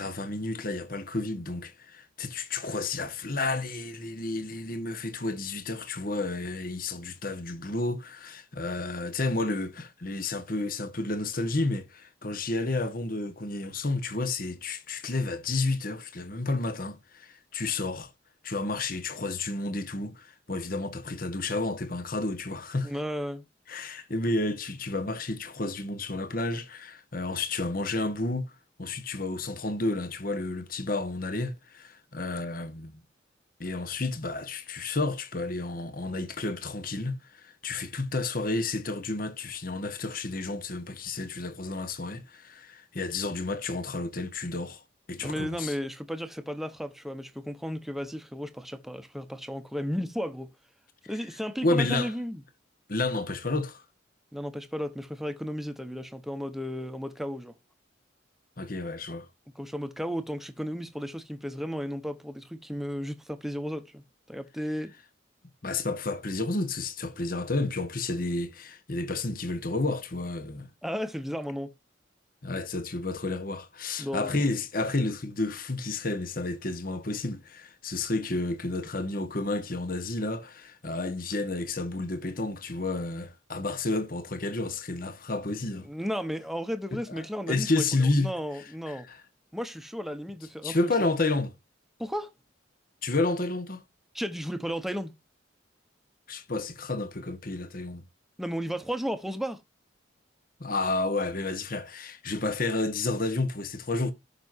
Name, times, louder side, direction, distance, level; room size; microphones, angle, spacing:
voice 1, 0.0-18.1 18.4-22.9 23.7-28.5 28.8-33.0 33.6-44.8 45.1-45.7 51.6-52.1 52.9-53.8 58.6-59.3 65.6-70.7 72.4-85.9 87.5-88.3 89.1-89.2 90.6-91.5 93.0-93.8 96.3-98.0 100.6-104.1, left 2 dB, 45° left, 1.4 m, -31 dB
voice 2, 22.8-23.5 45.2-50.5 51.1-52.4 54.3-57.5 59.5-64.9 70.8-71.7 74.0-74.3 85.8-89.1 89.5-90.8 92.0-92.3 94.1-95.2 98.4-99.6, equal, ahead, 1.0 m, -34 dB
17.0 x 6.1 x 2.7 m
head